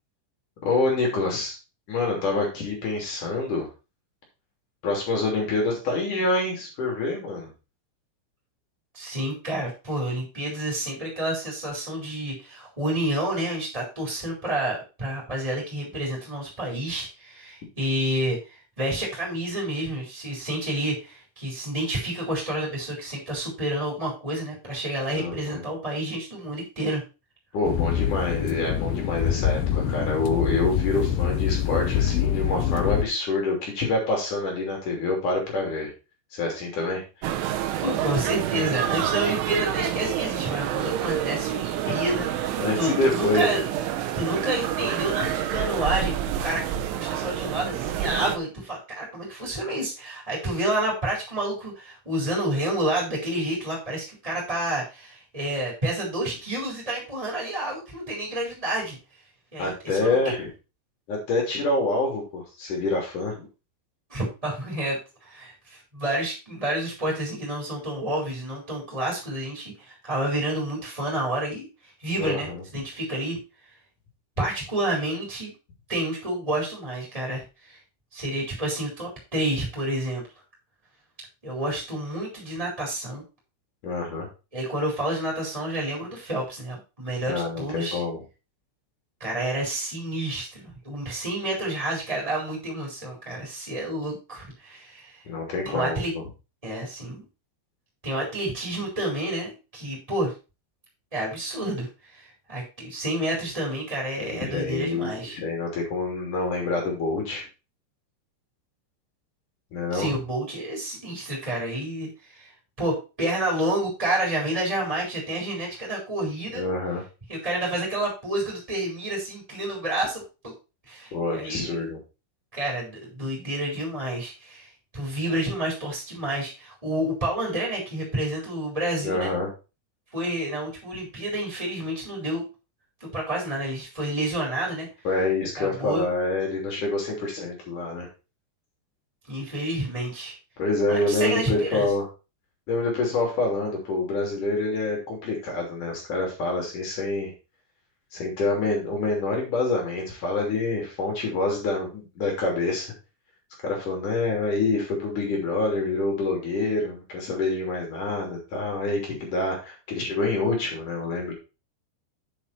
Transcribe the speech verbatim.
Ô, Nicolas, mano, eu tava aqui pensando, próximas Olimpíadas tá aí já, hein? Se for ver, mano. Sim, cara, pô, Olimpíadas é sempre aquela sensação de união, né? A gente tá torcendo pra, pra rapaziada que representa o nosso país e veste a camisa mesmo, se sente ali que se identifica com a história da pessoa que sempre tá superando alguma coisa, né? Pra chegar lá e Aham. representar o país diante do mundo inteiro. Pô, bom demais, é bom demais essa época, cara. Eu, eu viro fã de esporte assim de uma forma absurda. O que tiver passando ali na T V, eu paro pra ver. Você é assim também? Pô, com certeza, antes da Olimpíada até esquece que existe, mas quando acontece a Olimpíada, Antes e tu, tu nunca, depois. tu nunca entendeu nada de canoagem, o cara puxa só de lado assim, a água, e tu fala, cara, como é que funciona isso? Aí tu vê lá na prática o maluco usando o remo lá, daquele jeito lá, parece que o cara tá, é, pesa dois quilos e tá empurrando ali a água que não tem nem gravidade. E aí é só no que... Até, até tirar o alvo, pô. Você vira fã. Papo reto. Vários, vários esportes assim que não são tão óbvios, não tão clássicos, a gente acaba virando muito fã na hora e vibra, né? Se Aham. identifica ali. Particularmente, tem uns que eu gosto mais, cara. Seria tipo assim, o top três, por exemplo. Eu gosto muito de natação. Aham. E aí quando eu falo de natação, eu já lembro do Phelps, né? O melhor de Ah, não tem todos. como. O cara era sinistro. Um cem metros rasos, cara, dava muita emoção, cara. Você é louco. Não tem Tem um como, atleta. pô. É assim. Tem o atletismo também, né? Que, pô, é absurdo. Aqui, cem metros também, cara, é, é E doideira aí, demais. e aí não tem como não lembrar do Bolt, né Sim, o não? Bolt é sinistro, cara. E, pô, perna longa, o cara já vem da Jamaica, já tem a genética da corrida. Aham. E o cara ainda faz aquela pose quando termina, assim, inclina o braço. Pô, Pô, aí, absurdo. cara, do- doideira demais. Tu vibra demais, torce demais. O, o Paulo André, né, que representa o Brasil, né? Aham. Foi na última Olimpíada, infelizmente não deu, deu pra quase nada. Ele foi lesionado, né? É isso que eu ia Acabou, falar. É, ele não chegou cem por cento lá, né? infelizmente. Pois Mas a é, eu gente segue lembro na do esperança. pessoal, lembro do pessoal falando, pô, o brasileiro ele é complicado, né? Os caras falam assim sem, sem ter a men- o menor embasamento, fala de fonte e voz da, da cabeça. Os caras falando, né, aí foi pro Big Brother, virou blogueiro, não quer saber de mais nada, tal. Aí que que dá? Que ele chegou em último, né? Eu lembro.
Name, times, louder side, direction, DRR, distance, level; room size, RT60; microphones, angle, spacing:
voice 1, 0.6-1.6 1.9-3.7 4.8-7.5 25.1-25.6 27.5-35.9 36.3-37.0 41.9-42.0 42.6-43.5 59.6-60.5 61.1-63.4 72.1-72.6 83.8-84.3 87.3-88.2 95.3-96.0 104.2-107.4 109.7-110.1 116.5-117.0 121.1-122.0 129.0-129.5 135.0-138.1 140.6-142.1 142.7-147.3 148.1-152.9 153.6-161.3, left 3 dB, 45° left, 0 dB, 4.3 m, -26 dB
voice 2, 8.9-27.0 37.8-43.6 44.1-46.1 46.4-59.0 59.5-60.3 64.1-71.7 72.0-73.4 74.4-75.5 75.9-77.8 78.1-80.2 81.4-83.2 84.5-88.0 89.2-95.2 95.6-96.1 96.6-97.2 98.0-100.3 101.1-101.9 102.1-105.4 109.9-112.5 112.8-116.6 117.3-120.5 120.9-121.8 122.5-129.3 130.1-132.4 133.0-134.9 135.6-136.1 139.3-140.4 140.9-141.9, right 1 dB, 10° right, -3 dB, 3.5 m, -29 dB
sound 1, 27.6-33.0, left 10 dB, 80° left, 2.3 m, -25 dB
sound 2, 37.2-48.4, right 11 dB, 90° right, 3.4 m, -28 dB
8.7 x 7.0 x 4.3 m, 0.30 s
omnidirectional pair, 5.4 m